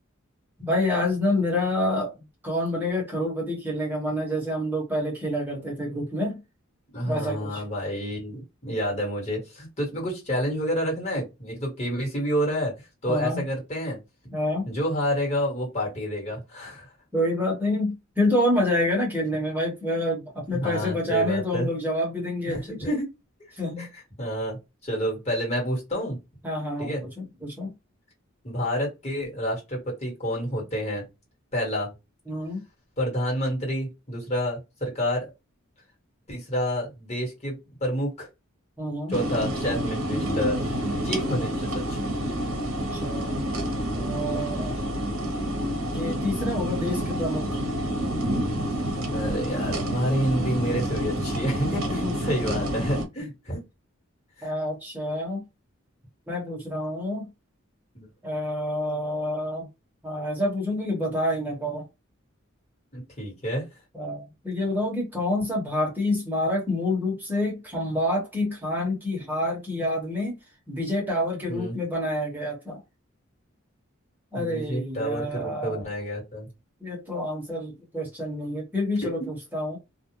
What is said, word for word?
भाई आज ना मेरा कौन बनेगा करोड़पति खेलने का मन है, जैसे हम लोग पहले खेला करते थे ग्रुप में, वैसा कुछ। हाँ भाई, याद है मुझे। तो इसमें कुछ चैलेंज वगैरह रखना है। एक तो केबीसी भी हो रहा है, तो हाँ ऐसा करते हैं, हाँ। जो हारेगा वो पार्टी देगा। कोई बात नहीं, फिर तो और मजा आएगा ना खेलने में भाई। अ, अपने पैसे हाँ सही बचाने हैं तो बात है। हम लोग जवाब भी देंगे अच्छे अच्छे। हाँ चलो, पहले मैं पूछता हूँ। हाँ हाँ हाँ, ठीक है। पूछो पूछो। भारत के राष्ट्रपति कौन होते हैं? पहला हम्म। प्रधानमंत्री, दूसरा सरकार, तीसरा देश के प्रमुख, हम्म। चौथा शेफ मिनिस्टर, चीफ मिनिस्टर सच। अच्छा, अ, ये तीसरा होगा, देश के प्रमुख। अरे यार, तुम्हारी हिंदी मेरे से भी अच्छी है। सही बात है। अच्छा, मैं पूछ रहा हूँ। अ, हाँ, ऐसा पूछूंगा कि बता ही ना पाओ। ठीक है। हाँ, तो ये बताओ कि कौन सा भारतीय स्मारक मूल रूप से खंबात की खान की हार की याद में विजय टावर के रूप हम्म। में बनाया गया था? अरे विजय टावर के रूप में यार, बनाया गया था। ये तो आंसर क्वेश्चन नहीं है, फिर भी चलो पूछता हूँ।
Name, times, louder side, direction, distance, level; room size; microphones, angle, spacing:
voice 1, 0.6-2.2 2.4-6.4 7.0-7.6 13.1-13.4 14.3-14.7 17.1-22.9 23.5-23.9 26.4-27.7 32.3-32.6 38.8-39.2 42.9-43.4 43.9-44.7 45.9-47.6 51.9-52.1 53.2-53.3 54.4-55.4 56.3-57.3 58.2-59.7 60.0-61.8 63.9-70.4 70.7-72.8 74.3-75.8 76.8-79.8, left 1 dB, 10° right, 1.0 m, -28 dB
voice 2, 6.9-12.7 13.0-14.0 14.6-16.9 20.5-21.7 22.5-23.1 23.8-26.2 26.8-27.0 28.4-31.0 31.5-31.9 33.0-35.3 36.3-38.3 39.1-42.0 49.1-53.6 54.4-54.5 57.9-58.1 62.9-63.6 71.5-71.7 74.3-76.5 79.0-79.1, equal, 30° left, 1.3 m, -29 dB
sound 1, 39.1-53.1, equal, 75° right, 0.7 m, -28 dB
2.4 x 2.1 x 2.9 m
head